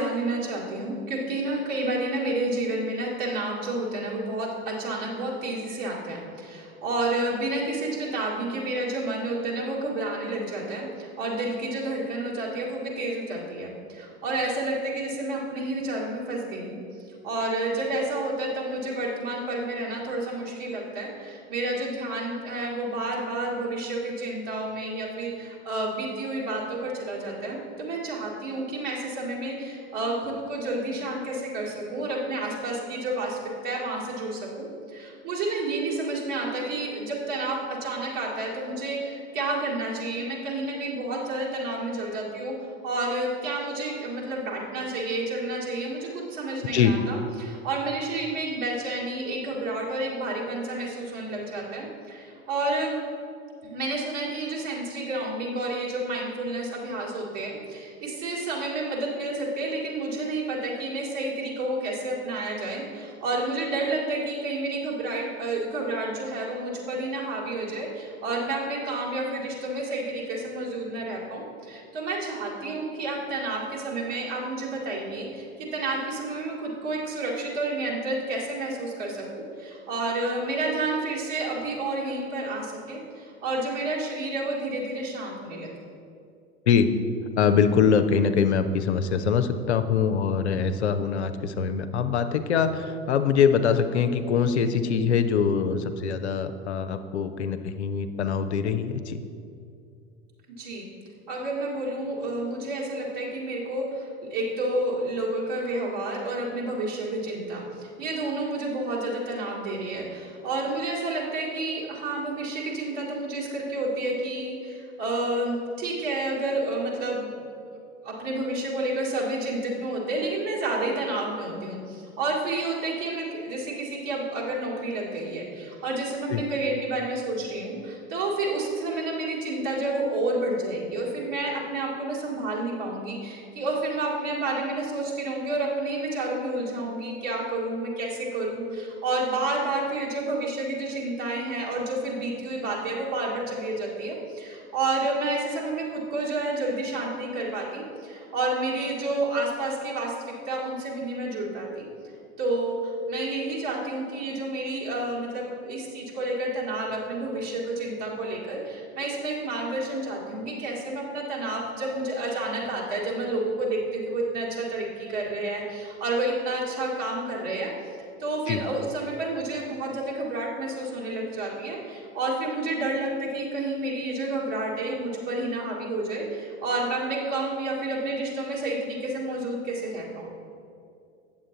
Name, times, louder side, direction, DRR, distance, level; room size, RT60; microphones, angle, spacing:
voice 1, 0.0-16.8 17.2-53.0 53.6-85.7 100.6-100.9 101.3-117.3 118.0-151.9 152.4-167.7 168.2-180.3, right 2 dB, 55° right, -4 dB, 2.2 m, -30 dB
voice 2, 87.3-99.2 126.3-126.4 168.5-168.6, left 6 dB, 75° left, 9 dB, 0.6 m, -23 dB
8.7 x 7.3 x 3.9 m, 2.5 s
figure-of-eight pair, 75°, 34 cm